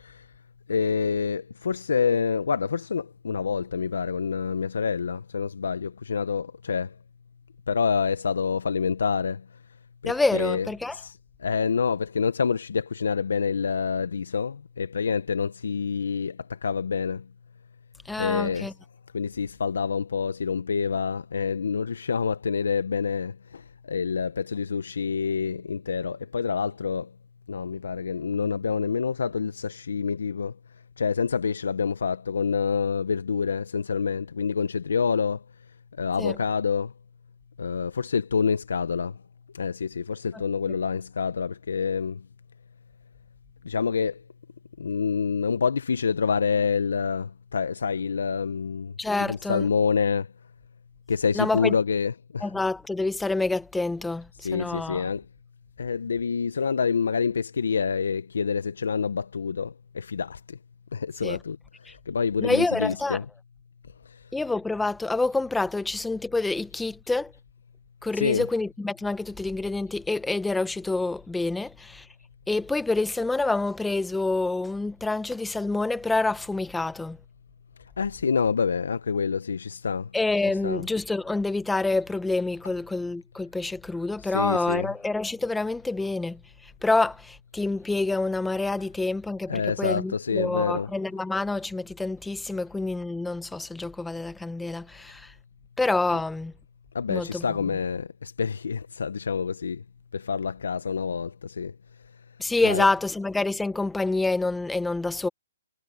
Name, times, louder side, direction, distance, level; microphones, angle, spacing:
voice 1, 0.7-6.9 7.7-9.4 10.0-11.2 11.4-17.2 18.2-18.7 19.1-23.6 23.9-27.1 27.5-30.5 31.0-35.4 36.0-36.9 37.6-39.2 39.5-42.2 43.6-44.2 44.8-48.9 49.2-50.3 51.1-52.5 54.4-55.2 55.8-60.6 60.9-61.6 62.1-63.3 68.1-68.5 78.0-80.1 80.6-80.9 82.6-82.7 84.2-84.9 89.5-90.9 96.9-99.8 100.1-101.7 102.6-102.9, left 6 dB, 80° left, 1.0 m, -27 dB
voice 2, 10.0-11.0 18.1-18.7 36.2-36.4 40.3-40.4 49.0-49.7 51.3-51.8 52.4-55.1 61.2-61.4 61.9-62.0 62.4-63.2 64.3-67.3 68.0-72.1 72.5-77.2 80.1-95.3 95.8-96.5 97.1-97.5 102.4-105.3, left 2 dB, 5° left, 1.1 m, -27 dB
hypercardioid pair, 150°, 0 cm